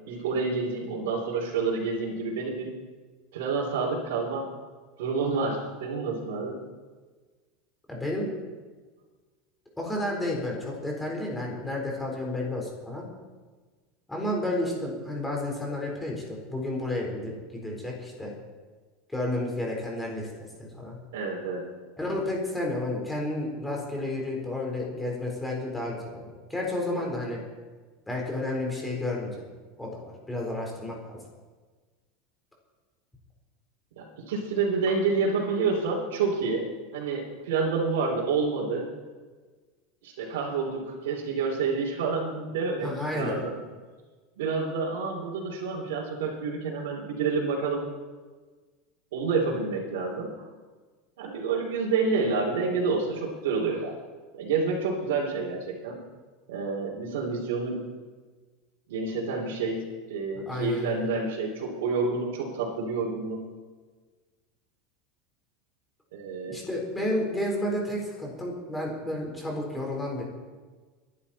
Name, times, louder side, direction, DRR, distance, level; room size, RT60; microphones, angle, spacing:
voice 1, 0.1-2.7 3.3-4.5 5.0-6.6 21.1-21.6 34.0-36.7 36.9-38.8 40.0-43.6 44.4-47.8 49.1-50.4 51.2-54.0 54.3-56.0 56.5-57.8 58.9-63.4 66.1-66.6, right 4 dB, 90° right, -5 dB, 3.5 m, -28 dB
voice 2, 7.9-8.3 9.8-13.1 14.1-18.3 19.1-21.0 22.0-27.4 28.1-29.5 29.8-31.2 42.8-43.4 60.3-61.1 66.5-70.3, left 1 dB, 5° left, -1 dB, 4.3 m, -31 dB
24.0 x 11.0 x 4.4 m, 1.4 s
supercardioid pair, 150°, 0 cm